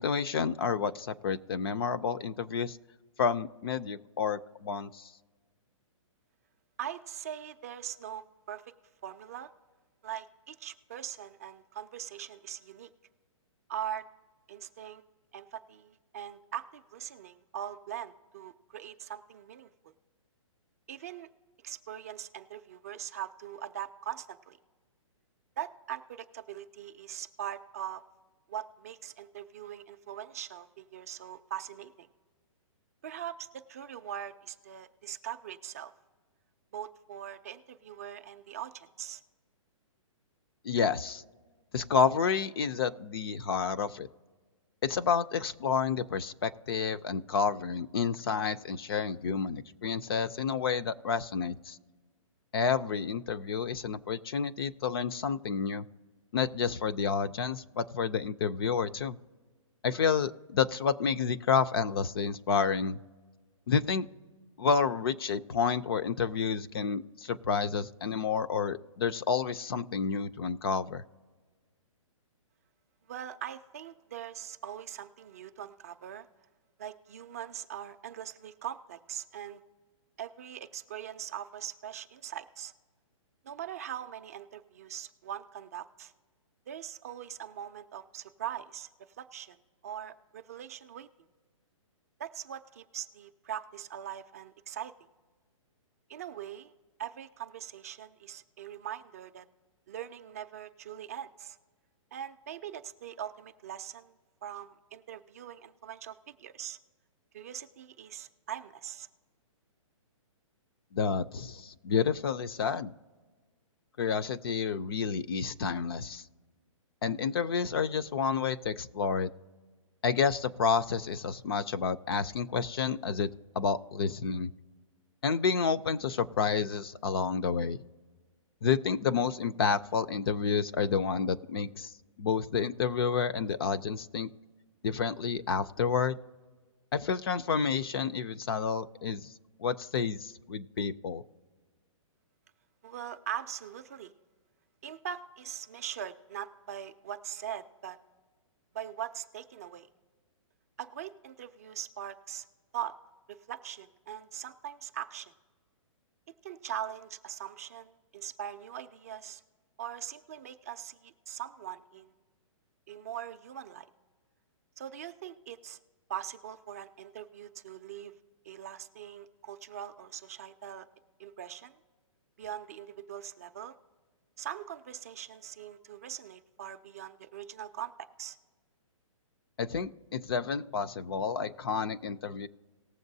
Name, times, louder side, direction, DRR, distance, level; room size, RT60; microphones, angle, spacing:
voice 1, 0.0-2.8 3.2-5.1 40.6-41.2 41.7-44.1 44.8-51.8 52.5-55.8 56.3-59.2 59.8-63.0 63.7-64.1 64.6-71.0 110.9-112.9 114.0-116.2 117.0-119.3 120.0-123.3 123.6-124.5 125.2-127.8 128.6-131.9 132.2-134.3 134.8-136.2 136.9-139.3 139.6-141.2 179.6-182.5, left 6 dB, 45° left, 11 dB, 0.5 m, -30 dB
voice 2, 6.8-8.6 9.0-9.5 10.0-12.9 13.7-14.0 14.5-15.0 15.3-19.9 20.9-21.3 21.6-24.6 25.6-28.0 28.5-32.1 33.0-35.9 36.7-39.2 73.1-76.3 76.8-79.6 80.2-82.7 83.4-86.1 86.7-88.9 89.2-89.6 89.8-91.1 92.2-94.9 96.1-96.7 97.0-99.5 99.9-101.6 102.1-104.1 104.4-106.8 107.3-109.1 142.8-144.1 144.8-148.0 148.7-149.9 150.8-152.5 152.7-153.0 153.3-155.3 156.4-159.4 159.8-162.1 162.9-163.9 164.8-165.8 166.1-168.1 168.4-170.9 171.2-171.8 172.4-173.7 174.4-178.4, right 10 dB, 30° right, 7 dB, 0.4 m, -41 dB
19.0 x 7.2 x 2.7 m, 1.4 s
hypercardioid pair, 170°, 17 cm